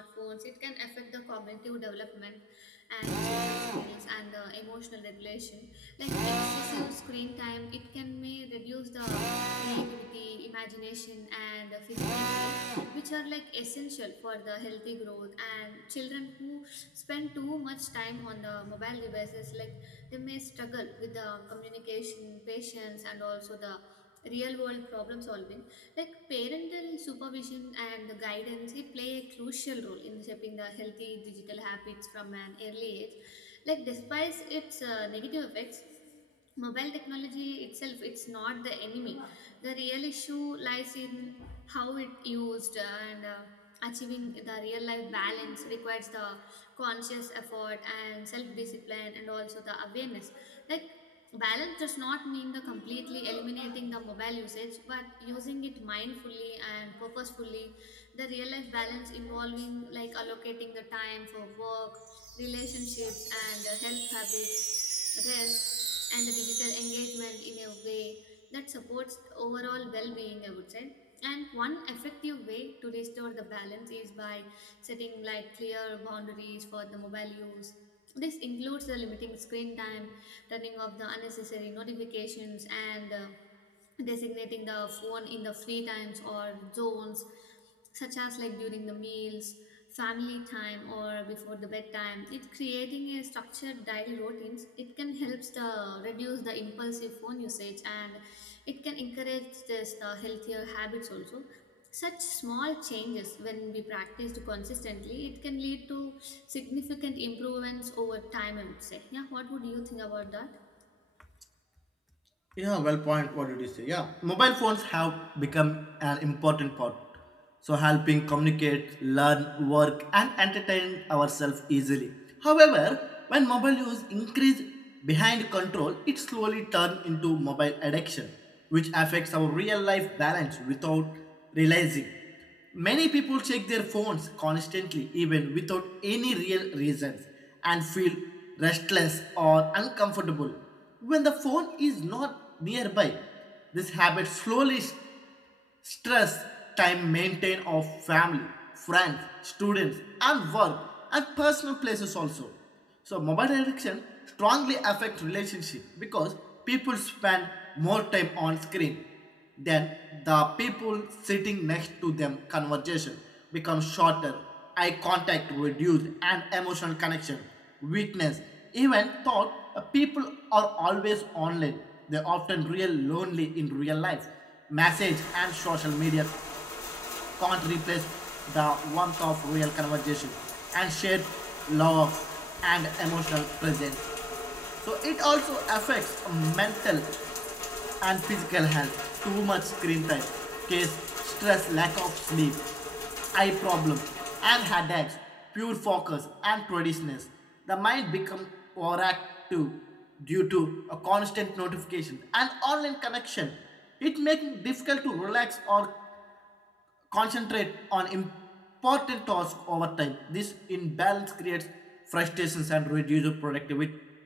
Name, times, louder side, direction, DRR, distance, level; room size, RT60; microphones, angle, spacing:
voice 1, 0.0-9.3 9.6-23.8 24.2-36.2 36.6-43.5 43.8-50.9 51.3-64.7 65.1-68.2 68.5-70.9 71.2-77.7 78.1-83.4 84.0-87.6 87.9-101.6 101.9-110.5, left 4 dB, 65° left, 7 dB, 0.7 m, -39 dB
Drill, 3.0-3.9 6.0-6.9 9.0-9.9 11.9-12.9, right 2 dB, 35° right, 0.8 m, -33 dB
Wind chime, 62.0-68.0, right 6 dB, 65° right, 1.2 m, -35 dB
voice 2, 112.6-117.0 117.7-122.1 122.4-124.7 125.0-128.3 128.7-131.1 131.5-132.1 132.7-137.2 137.6-138.2 138.6-140.6 141.0-143.2 143.7-144.9 145.8-146.4 146.8-148.5 148.9-150.8 151.1-152.5 153.1-154.0 154.4-156.4 156.7-159.0 159.6-163.2 163.5-164.4 164.8-167.4 167.8-168.4 168.7-171.8 172.1-174.3 174.7-176.3 177.4-178.1 178.5-180.4 180.7-181.3 181.7-182.3 182.6-184.0 184.9-187.1 188.0-189.0 189.2-190.3 190.7-191.0 191.2-192.6 193.3-194.1 194.4-195.2 195.5-197.2 197.7-199.7 200.2-203.5 204.0-205.9 207.1-208.3 208.8-211.7 212.1-213.9, equal, ahead, 6 dB, 0.4 m, -28 dB
sound 1, 174.8-194.8, left 2 dB, 20° left, 1.0 m, -38 dB
28.0 x 17.5 x 2.2 m, 2.4 s
head